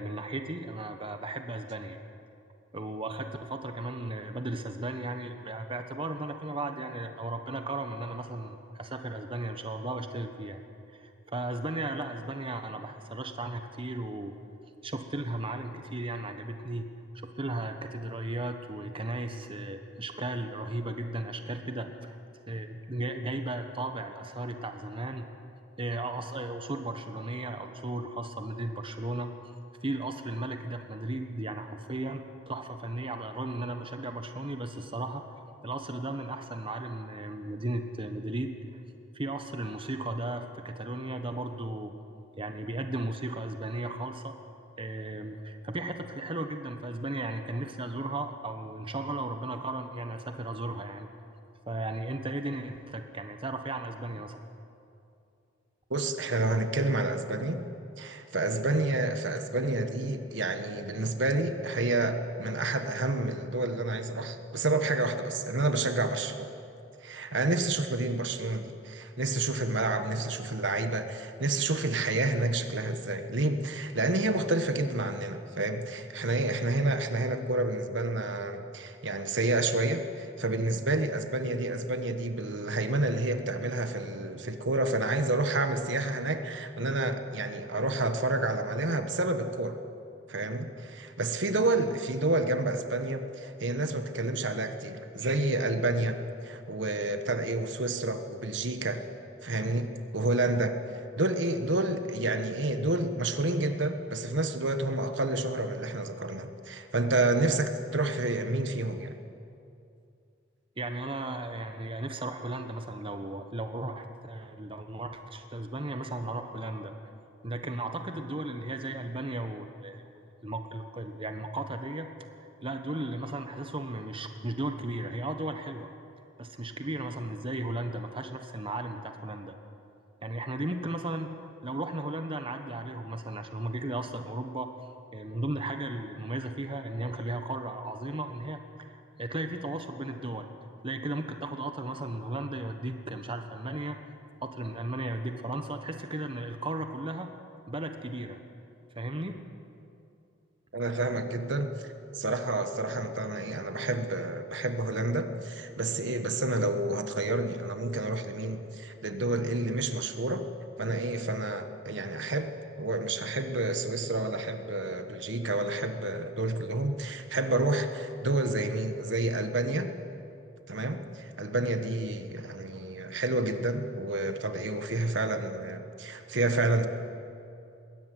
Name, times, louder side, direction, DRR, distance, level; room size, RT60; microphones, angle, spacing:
voice 1, 0.0-2.0 2.7-10.6 10.9-14.3 14.8-16.9 17.1-22.2 22.5-25.3 25.8-29.3 29.8-35.2 35.6-38.8 39.1-41.9 42.4-44.3 44.8-51.1 51.7-54.4 110.8-116.9 117.4-120.0 120.4-122.1 122.4-125.9 126.4-129.5 130.2-131.3 131.6-134.7 135.1-140.5 140.8-144.1 144.4-147.3 147.7-148.4 148.9-149.4, right 2 dB, 30° right, 7 dB, 1.3 m, -35 dB
voice 2, 55.9-57.6 58.0-66.5 67.0-89.8 90.3-99.0 99.4-100.7 101.2-109.1 150.7-160.4 160.8-162.5 162.8-169.9 170.7-176.9, right 2 dB, 70° right, 8 dB, 1.3 m, -29 dB
21.0 x 16.5 x 9.5 m, 2.6 s
head